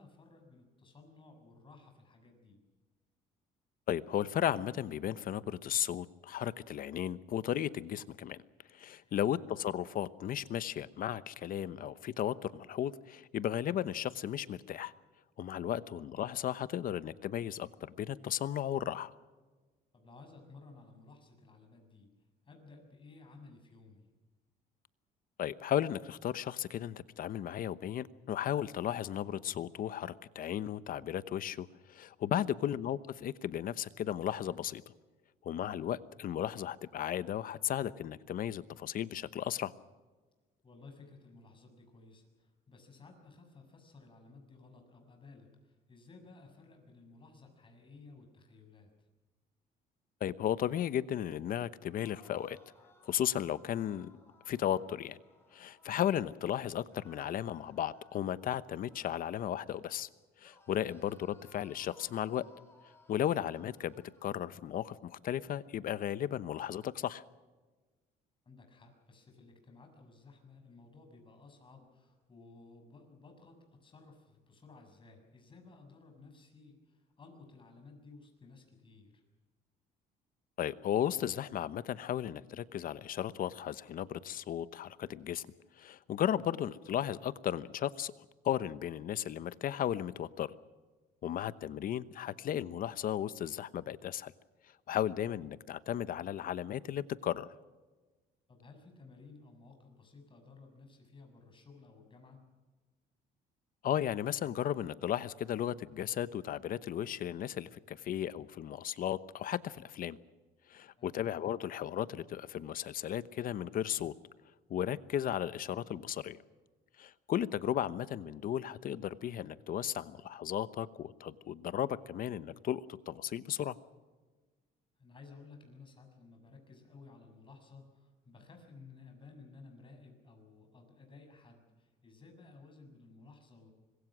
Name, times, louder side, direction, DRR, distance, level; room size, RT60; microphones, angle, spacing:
voice 1, 0.0-2.6 9.0-9.2 19.9-22.1 22.4-24.1 32.5-32.6 40.6-49.1 68.4-79.2 98.5-102.4 111.0-111.2 125.0-133.7, left 3 dB, 30° left, 4 dB, 6.7 m, -56 dB
voice 2, 3.9-8.4 8.7-14.9 15.4-19.1 25.4-34.8 35.4-39.7 50.2-52.6 53.0-54.1 54.5-55.2 55.5-60.1 60.4-62.5 63.1-63.9 64.2-67.2 80.6-85.5 85.8-88.1 88.4-90.5 91.2-94.3 94.9-97.5 103.8-110.2 110.7-114.1 114.7-116.4 117.0-123.8, left 10 dB, 55° left, 16 dB, 1.0 m, -35 dB
sound 1, 51.8-56.2 56.9-60.1 60.4-64.4, left 2 dB, 15° left, 7.3 m, -64 dB
25.5 x 21.5 x 6.2 m, 1.3 s
cardioid pair, 110°, 17 cm